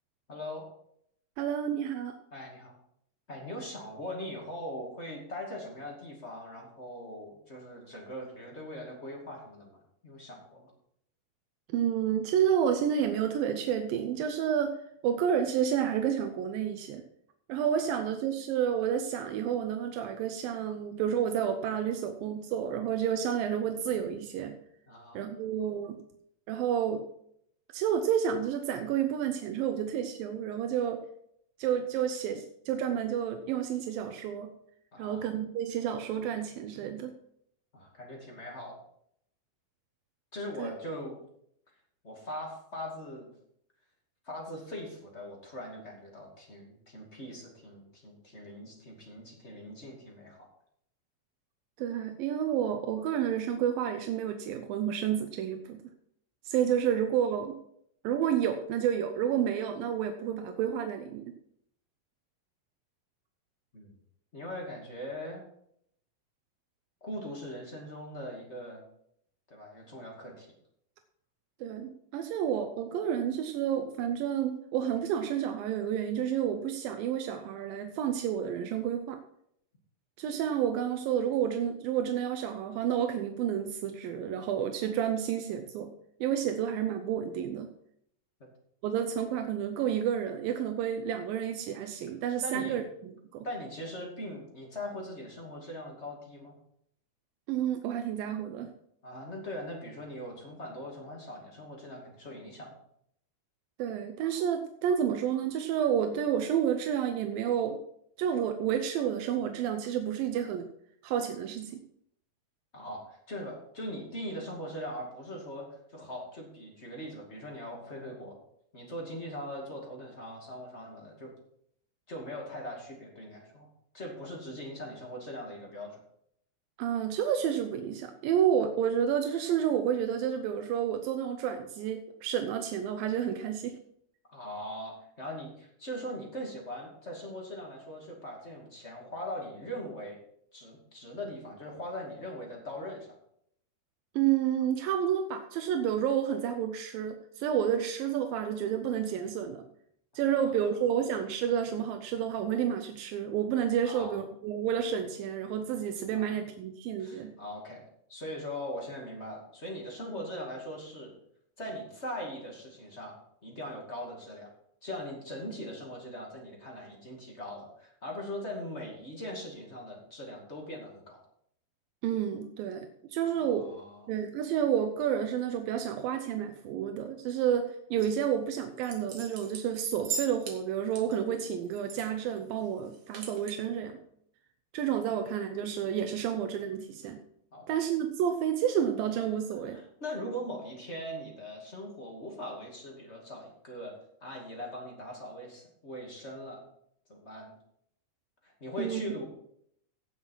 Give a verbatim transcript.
Hello，Hello，你好。哎，你好，哎，你有想过你以后会待在什么样的地方？然后就是整个，比如对未来的规划什么的吗？你有想过吗？嗯，其实我现在也没有特别确定，就是我个人其实现在还是更想国内一些。然后我想的就是我在想以后我能不能找一个像，比如说我在我爸律所工作，然后就相对来说会自由一些。然啊，后，然后其实我最想就是攒够一部分钱之后我就退休，然后就就就写就专门就用心写小说，然后可啊能会写小说赚钱之类的。啊，感觉挺美好的。这是我对。就我发发自发自肺腑的，我突然就感觉到挺挺 peace，挺挺挺宁挺平静，挺宁静，挺美好的。对，因为我我个人的人生规划里是没有结婚和生子这一步的，所以就是如果如果有那就有，如果没有那我也不会把它规划在里面。嗯，因为感觉孤独是人生中的一个，对吧？一个重要课题。对，而且我我个人就是，反正我很不想生小孩，有一个原因就是因为我不想因为小孩儿来放弃我的人生规划。就像我刚刚说的，如果我真如果真的要小孩儿的话，那我肯定不能辞职，然后去专心写作，因为写作还是蛮不稳定的。我的存款可能够一个人，也可能会两个人一起还行，但是三个人但你，不够。但你其实并你在乎自己的生活质量的高低吗？嗯，我还挺在乎的。啊，那对啊，那比如说你有存款多、存款少，你的生活质量肯定受影响。对，但是但怎么说呢？就是我对我生活的质量也没有，就我维持我的生活质量，其实不是一件很耗钱的事情。啊，就是吧，就你定义的生活质量，而不是说就好，就比举个例子吧，比如说你要飞回国，你做经济舱和做头等舱、商务舱什么的，就就没有太大区别，对你来说，这不是直接影响你生活质量的一个标准。啊，这个确实不影响，因为我我觉得就是，甚至我会觉得就是，比如说我做那种转机省到钱的，我还是很开心。啊，然后你就是说，你更喜欢在生活质量来说，是把这种钱花到你认为值值的地方，就是花在你认为的刀刃上。嗯，差不多吧。就是比如说，我很在乎吃，所以我对吃的话是绝对不能减损的。就是比如说，我想吃个什么好吃的话，我会立马去吃。我不能接受，比如啊说为了省钱，然后自己随便买点平替那些。啊，OK，所以说我现在明白了，所以你的生活质量来说是在你在意的事情上一定要有高的质量，这样你整体的生活质量在你的看来已经提高了，而不是说在每一件事情上的质量都变得很高。嗯，对，就是我，对，啊而且我个人是那种比较想花钱买服务的，就是有一些我不想干的那种，就是琐碎的活，比如说我可能会请一个家政帮我打扫卫生这样。这种在我看来就是也是生活质量的体现。但，OK。是坐飞机什么倒真无所谓。那如果某一天你的生活无法维持，比如说找一个阿姨来帮你打扫卫生卫生了，怎么办呢？你会去嗯，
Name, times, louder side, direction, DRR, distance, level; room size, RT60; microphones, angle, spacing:
voice 1, 0.3-0.7 2.3-2.7 3.3-10.7 17.8-18.0 24.9-25.2 34.9-35.3 37.7-38.8 40.3-41.1 42.0-43.3 44.2-50.5 63.7-63.9 64.3-65.4 67.0-68.8 69.5-70.5 88.4-88.5 92.4-92.9 93.4-96.6 99.0-102.8 112.7-118.4 118.7-121.3 122.1-123.7 123.9-126.0 134.3-140.2 140.5-143.1 150.3-150.7 153.8-154.2 156.1-156.4 157.0-157.8 158.1-161.1 161.6-164.5 164.8-171.2 173.2-174.1 187.5-187.8 189.7-193.9 194.2-196.6 197.1-197.6 198.4-199.2, equal, 20° left, -1 dB, 2.1 m, -41 dB
voice 2, 1.4-2.2 11.7-14.8 15.0-17.0 17.5-24.6 25.1-26.0 26.5-27.1 27.7-31.0 31.6-34.5 35.0-37.2 40.6-40.7 51.8-55.8 56.5-57.6 58.0-61.3 71.6-79.2 80.2-85.9 86.2-87.7 88.8-93.5 97.5-98.7 103.8-107.8 108.2-110.7 111.0-111.8 126.8-133.8 144.2-149.6 150.2-157.3 172.0-173.8 174.1-184.0 184.7-187.2 187.7-189.8 198.8-199.0, right 9 dB, 85° right, 6 dB, 2.5 m, -30 dB
sound 1, 178.0-178.3 178.8-180.6 180.9-182.1 182.4-182.5 182.8-183.6, right 5 dB, 50° right, 2.1 m, -39 dB
17.0 x 6.1 x 4.5 m, 0.71 s
omnidirectional pair, 4.0 m